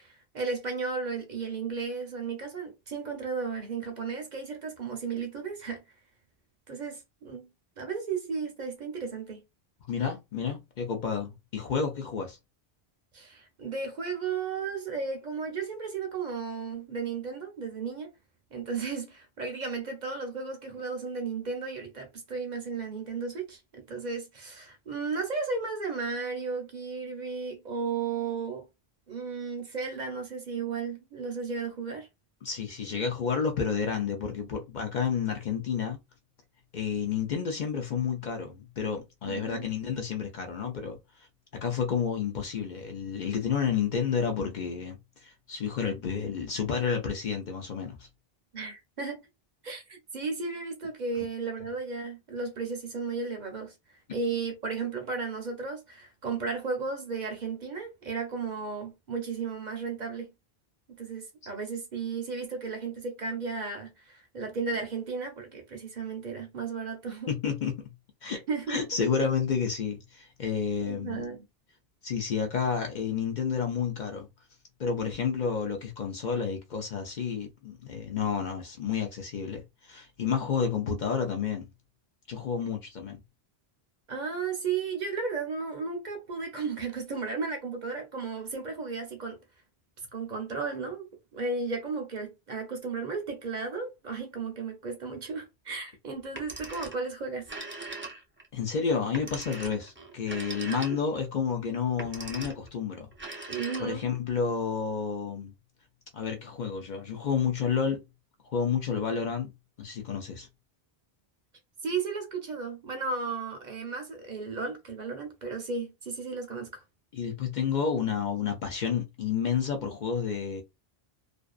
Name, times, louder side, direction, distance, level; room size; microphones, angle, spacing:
voice 1, 0.0-5.8 6.7-7.5 7.8-9.4 13.1-18.1 18.5-28.6 29.1-32.1 39.2-39.7 48.5-49.2 49.6-53.7 54.1-60.3 60.9-67.3 68.5-68.8 70.4-70.5 70.8-71.4 80.6-80.7 84.1-89.4 90.1-91.1 91.3-97.5 100.7-101.0 103.5-104.1 111.8-116.8, right 4 dB, 50° right, 0.8 m, -34 dB
voice 2, 9.9-12.4 32.4-36.0 36.7-41.3 41.5-48.1 67.3-67.9 68.2-68.4 68.7-71.2 72.0-74.3 74.8-81.7 82.3-83.2 98.5-103.1 103.8-105.5 106.1-108.0 108.5-109.5 109.8-110.5 117.1-120.6, left 6 dB, 55° left, 0.6 m, -30 dB
Telephone, 96.2-97.1 97.4-98.5 99.1-101.2 101.9-102.7 103.1-104.2, right 2 dB, 15° right, 0.4 m, -40 dB
2.5 x 2.3 x 2.3 m
omnidirectional pair, 1.0 m